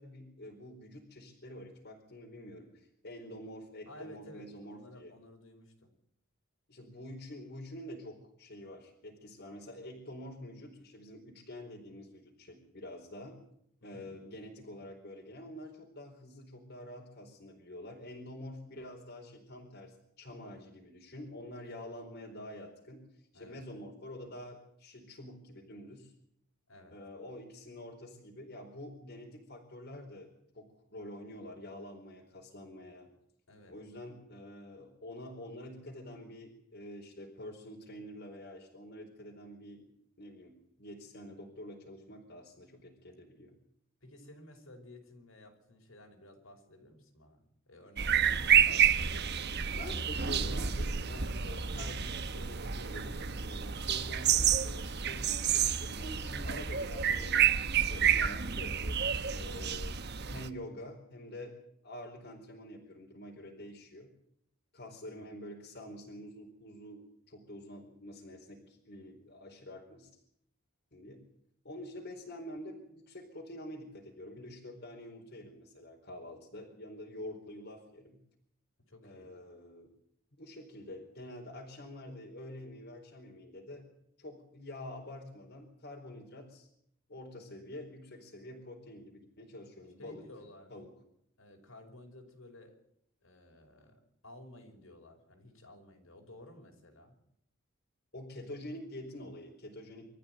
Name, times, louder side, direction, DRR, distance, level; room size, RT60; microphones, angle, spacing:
voice 1, 0.0-5.1 6.7-13.4 13.8-23.0 23.3-26.1 26.9-33.1 33.7-39.9 40.2-43.5 48.6-48.9 49.8-60.0 60.3-61.6 61.8-64.1 64.7-70.1 70.9-71.2 71.6-78.2 79.0-79.9 80.4-83.9 84.2-86.7 87.1-90.2 90.7-90.9 98.1-100.1, left 1 dB, 50° left, 0 dB, 4.5 m, -47 dB
voice 2, 3.9-5.9 13.8-14.2 23.3-23.7 26.7-27.0 33.5-33.8 44.0-48.9 78.9-79.3 90.0-90.7 91.4-92.8 93.2-97.2, left 1 dB, 70° left, 2 dB, 5.3 m, -54 dB
sound 1, 48.0-60.5, right 8 dB, 50° right, 1.0 m, -29 dB
25.0 x 14.0 x 9.3 m, 0.75 s
head